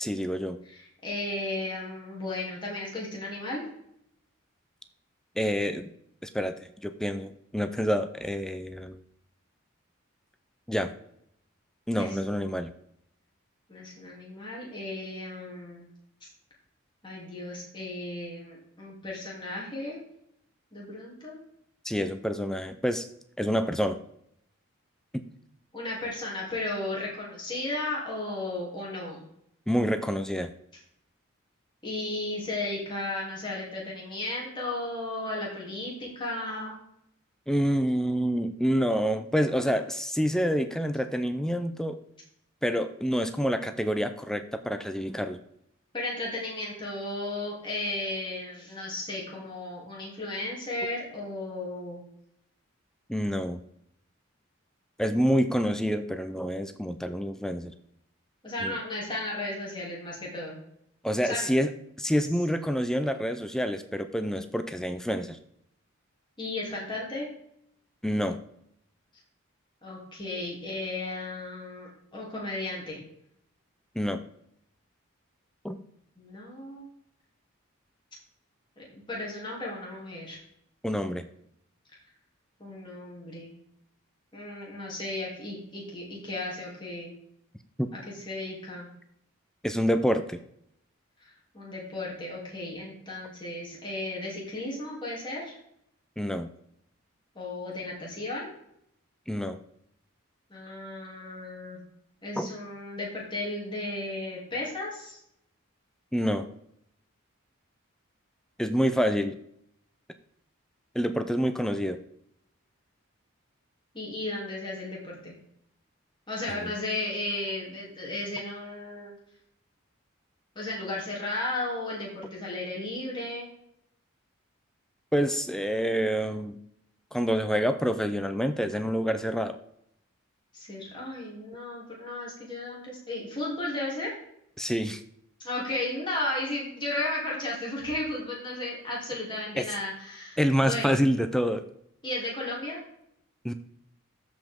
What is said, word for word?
Sí, digo yo. Eh, bueno, también escogiste un animal. Eh, espérate, yo pienso, no he pensado. Eh, ya, no, no es un animal. No es un animal. Eh, ay, Dios. Eh, un personaje, de pronto. Sí, es un personaje, pues es una persona. Una persona, pero reconocida o, o no. Muy reconocida. Y se dedica, no sé, al entretenimiento, a la política. Mm, no, pues, o sea, sí se dedica al entretenimiento, pero no es como la categoría correcta para clasificarlo. Pero entretenimiento, eh, no sé, como un influencer o No, es muy conocido, pero no es como tal un influencer. O sea, Mm. no, no está en las redes sociales más que todo. O O sea, sea, sí es, sí es muy reconocido en las redes sociales, pero pues no es porque sea influencer. ¿y es cantante? No, Ok. Eh, o comediante. no. No. eh, Pero es un hombre o una mujer. Un hombre. Un hombre. Mm, no sé, ¿y, y, y qué y qué hace o qué, a qué se dedica? Es un deporte. Un deporte, ok. Entonces, eh, ¿de ciclismo puede ser? No, ¿O de natación? no, Ah, ¿es un deporte del- de pesas? no. Es muy fácil. El deporte es muy conocido. ¿Y, y dónde se hace el deporte? O sea, no sé, eh, es en un, o sea, en lugar cerrado, o el deporte es al aire libre. Pues eh, cuando se juega profesionalmente es en un lugar cerrado. Ser, ay, no, pero no, es que yo de dónde sé. ¿Fútbol debe ser? Sí, Ok, no, y si yo creo que me corchaste porque de fútbol no sé absolutamente es nada. el más Bueno, fácil de todo. ¿y es de Colombia?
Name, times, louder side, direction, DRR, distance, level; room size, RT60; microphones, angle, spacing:
voice 1, 0.0-0.6 5.4-5.9 6.2-6.5 6.8-9.0 10.7-10.9 11.9-12.7 21.8-23.0 23.4-24.0 29.7-30.5 37.5-42.0 42.6-45.4 53.1-53.6 55.0-57.7 58.6-58.7 61.0-61.7 62.0-65.4 68.0-68.4 74.0-74.2 75.6-75.8 80.8-81.3 87.8-87.9 89.6-90.4 96.2-96.5 99.3-99.6 102.4-102.5 106.1-106.5 108.6-109.4 110.9-112.0 116.6-116.7 125.1-126.6 127.1-129.6 134.6-135.0 139.6-139.7 140.4-141.6 143.4-143.5, equal, 5° left, 9 dB, 0.4 m, -27 dB
voice 2, 0.6-3.6 12.0-12.2 13.7-15.9 17.0-20.0 20.7-21.4 25.7-29.2 31.8-36.8 45.9-52.0 58.4-60.6 61.2-61.5 66.4-67.3 69.8-73.1 76.2-76.8 78.8-80.4 82.6-83.6 84.3-87.1 87.9-88.9 91.2-95.6 97.3-98.5 100.5-101.8 102.2-105.2 113.9-115.4 116.3-119.1 120.5-123.5 130.5-134.1 135.4-141.0 142.0-142.8, left 2 dB, 20° left, -4 dB, 2.9 m, -34 dB
13.5 x 5.1 x 3.6 m, 0.74 s
head